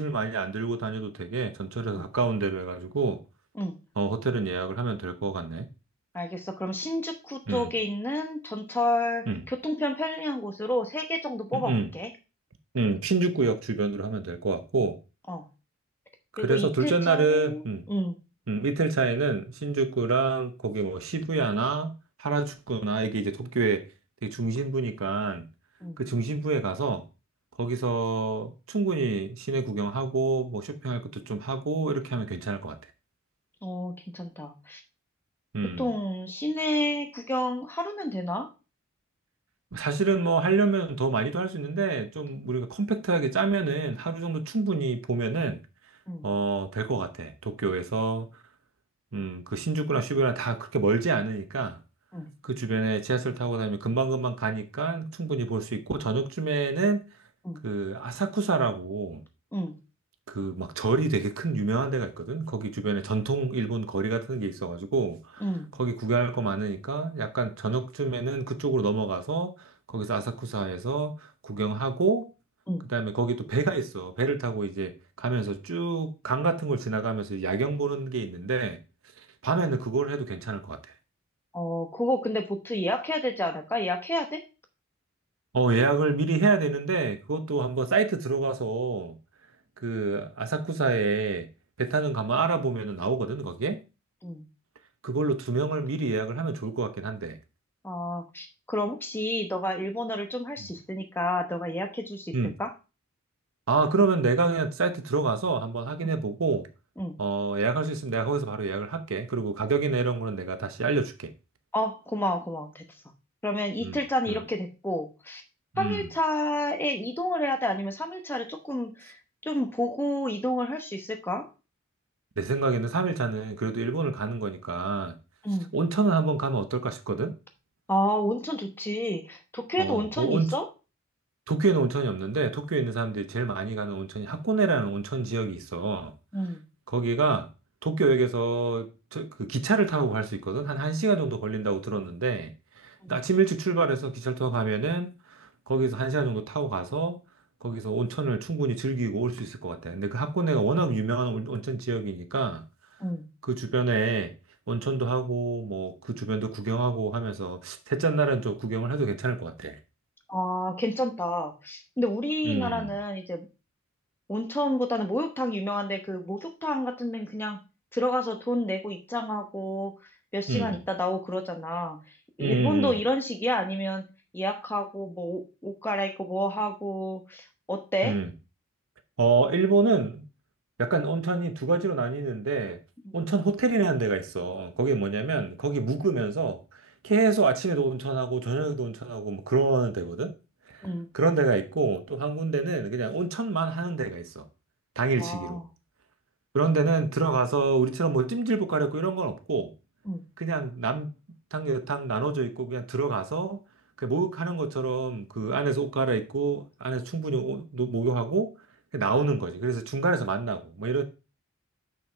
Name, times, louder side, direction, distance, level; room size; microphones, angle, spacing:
voice 1, 0.0-3.2 4.0-5.7 7.5-7.7 9.3-9.4 11.5-11.9 12.7-15.0 16.4-17.8 18.5-21.9 22.2-23.8 24.2-25.5 26.0-27.0 27.6-32.8 35.5-35.9 39.7-45.6 46.2-48.3 49.1-51.8 52.4-57.0 57.6-59.2 60.3-65.4 65.8-69.5 69.9-71.1 71.4-72.3 72.9-74.9 75.2-78.8 79.4-80.8 85.5-89.2 89.8-91.5 91.8-93.8 95.0-97.4 102.3-102.5 103.7-106.7 107.2-111.3 113.8-114.0 114.3-114.4 115.7-116.1 122.4-125.2 125.7-127.3 129.8-130.5 131.5-136.1 136.9-137.5 137.8-142.5 142.8-145.1 145.7-147.2 147.6-152.6 153.4-154.3 154.7-159.8 162.4-162.9 170.5-170.8 172.4-173.0 178.0-178.3 179.2-180.2 180.8-182.8 183.1-186.6 187.0-190.3 190.7-190.9 191.1-194.4 195.0-195.6 196.5-199.7 200.4-201.1 201.5-203.6 204.0-208.5 208.9-211.0, right 4 dB, 85° right, 0.9 m, -27 dB
voice 2, 6.1-12.1 15.3-15.4 16.4-17.6 17.9-18.1 25.8-26.0 33.6-34.8 35.8-38.5 46.1-46.3 52.1-52.3 57.4-57.6 59.5-59.7 65.4-65.7 72.7-72.8 81.5-84.4 94.2-94.4 97.8-102.7 106.0-106.1 107.0-107.1 111.7-112.9 113.4-115.4 115.8-119.2 119.4-121.5 125.4-125.7 127.9-130.7 136.3-136.6 143.0-143.2 153.0-153.2 160.3-163.5 164.3-167.6 167.9-169.9 170.3-172.0 172.4-174.1 174.3-178.2 190.8-191.1 195.2-195.7 200.1-200.2, left 1 dB, 10° left, 1.0 m, -30 dB
6.2 x 6.1 x 4.6 m
head